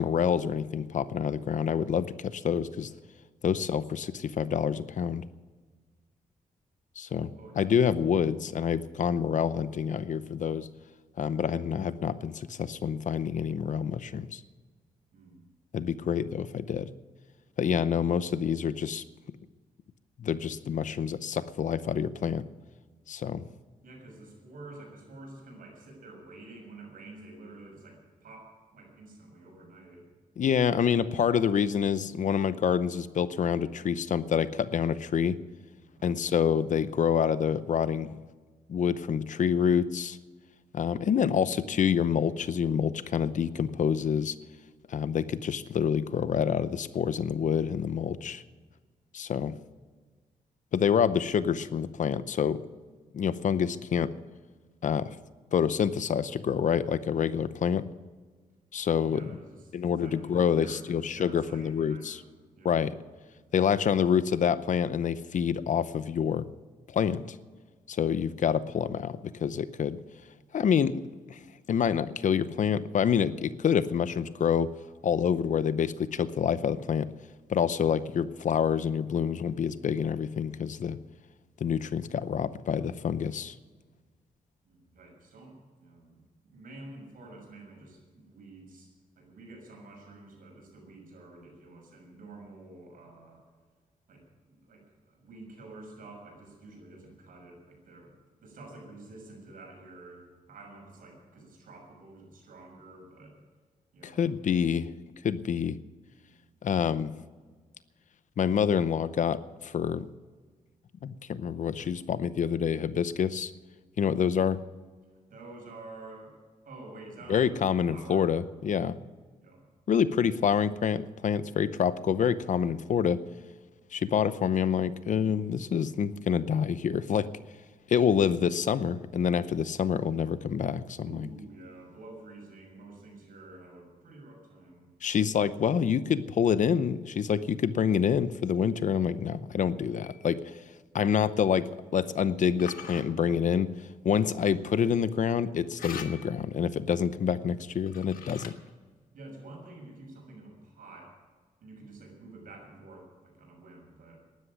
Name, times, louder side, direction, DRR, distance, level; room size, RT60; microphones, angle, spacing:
voice 1, 0.0-2.9 3.4-5.2 7.0-7.3 7.6-10.7 11.2-14.4 15.7-16.9 17.6-19.0 20.2-22.5 23.1-23.4 30.4-35.4 36.0-38.2 38.7-40.2 40.7-44.4 44.9-48.4 49.1-49.5 50.7-52.6 53.1-54.1 54.8-55.2 55.5-57.9 58.7-59.2 59.7-62.2 62.6-62.9 63.5-66.4 66.9-67.4 67.9-70.0 70.5-70.9 71.3-71.4 71.7-74.7 75.0-77.1 77.5-81.0 81.6-83.5 104.0-104.9 105.2-105.8 106.6-107.1 108.4-110.0 111.0-113.5 114.0-114.6 117.3-118.9 119.9-123.2 123.9-127.3 127.9-131.3 135.0-140.6 140.9-143.7 144.0-148.5, left 7 dB, 60° left, 15 dB, 0.7 m, -27 dB
voice 2, 7.3-7.8 15.1-15.4 23.8-30.1 30.8-31.1 35.2-36.4 59.1-63.0 84.6-93.4 94.1-103.4 103.9-104.3 115.1-116.4 116.6-117.5 117.9-118.4 119.4-119.6 131.0-134.9 149.1-151.2 151.6-154.2, right 2 dB, 75° right, 1 dB, 6.7 m, -49 dB
sound 1, 140.0-140.3 142.6-143.0 145.8-146.4 147.9-148.7, left 8 dB, 85° left, 1.4 m, -42 dB
12.0 x 11.5 x 9.5 m, 1.4 s
cardioid pair, 80°, 14 cm